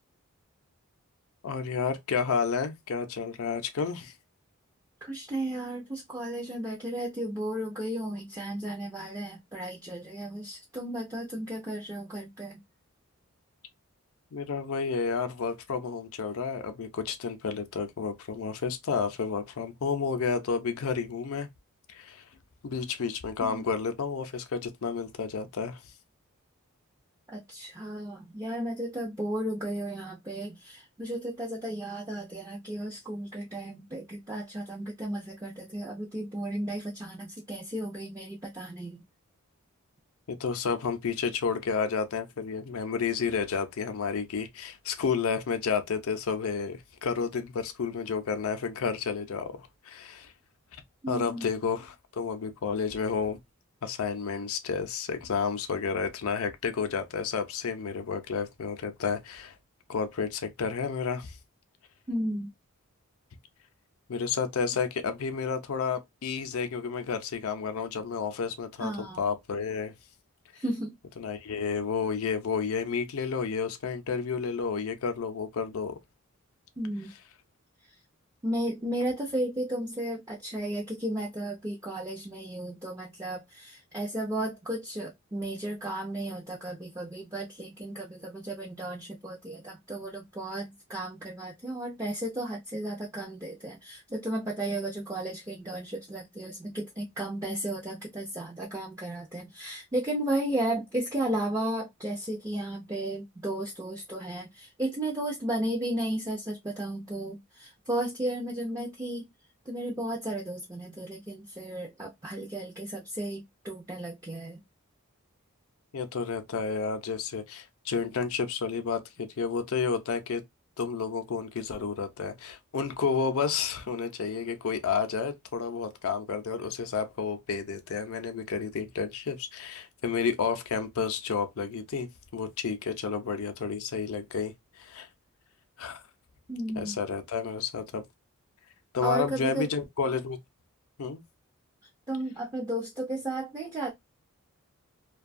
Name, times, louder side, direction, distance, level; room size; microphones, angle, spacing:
voice 1, 1.4-4.1 14.3-21.5 21.9-22.2 22.6-25.8 40.3-50.3 51.1-53.4 53.8-59.5 59.9-61.3 64.1-69.9 71.2-76.0 115.9-120.4 120.8-135.1 135.8-136.0 136.8-138.0 138.9-140.4 141.0-141.2, left 5 dB, 70° left, 0.5 m, -31 dB
voice 2, 5.0-12.6 23.4-23.6 27.3-39.0 51.0-51.5 62.1-62.5 68.8-69.3 70.5-71.0 76.8-77.1 78.4-109.3 109.7-114.6 136.5-137.0 139.0-139.7 142.1-143.9, right 1 dB, 15° right, 0.4 m, -34 dB
2.6 x 2.2 x 2.5 m
head